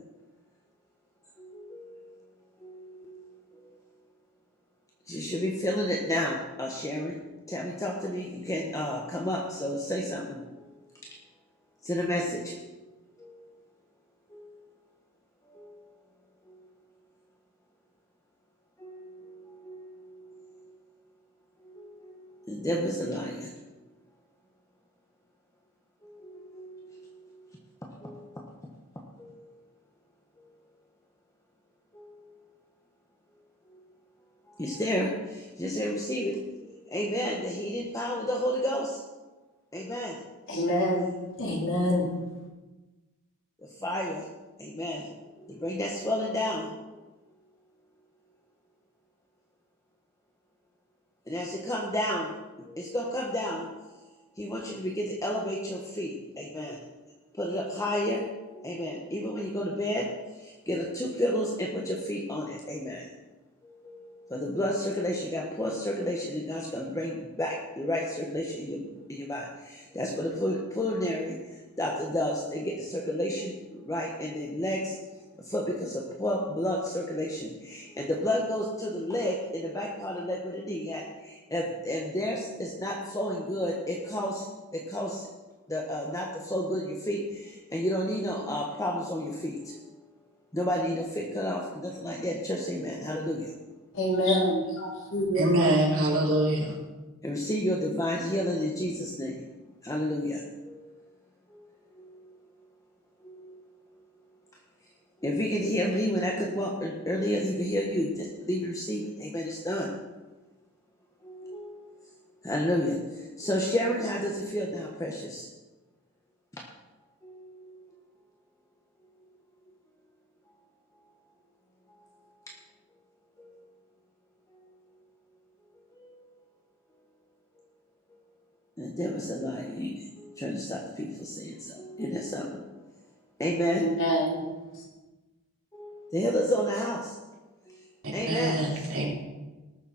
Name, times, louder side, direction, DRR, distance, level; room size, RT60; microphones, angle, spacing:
voice 1, 1.4-2.2 2.6-3.8 5.1-10.8 11.8-13.5 14.3-14.7 15.5-15.9 16.5-16.7 18.8-20.8 21.6-23.5 26.0-27.5 27.9-28.6 29.2-29.5 30.4-30.5 31.9-32.5 33.7-33.8 34.5-39.1 39.7-40.2 43.6-44.3 44.6-45.1 45.4-47.1 51.3-52.3 52.6-54.1 54.4-56.8 57.3-60.1 60.4-63.0 63.6-84.5 84.7-85.3 85.7-89.9 90.5-93.5 97.2-99.4 99.8-101.0 101.5-101.7 101.9-102.5 103.2-103.7 105.2-109.9 111.2-112.1 112.4-115.5 117.2-117.9 121.9-122.1 122.4-122.5 123.4-123.7 124.5-124.8 125.9-126.4 128.8-132.8 133.4-133.8 135.7-137.2 137.7-138.9, equal, 15° left, -1 dB, 1.3 m, -32 dB
voice 2, 40.5-41.1 41.4-42.1 93.9-95.4 133.8-134.4, equal, 60° left, -4 dB, 3.8 m, -26 dB
voice 3, 95.4-96.8 138.0-139.0, right 1 dB, 65° right, -4 dB, 3.9 m, -25 dB
19.5 x 7.2 x 4.3 m, 1.2 s
head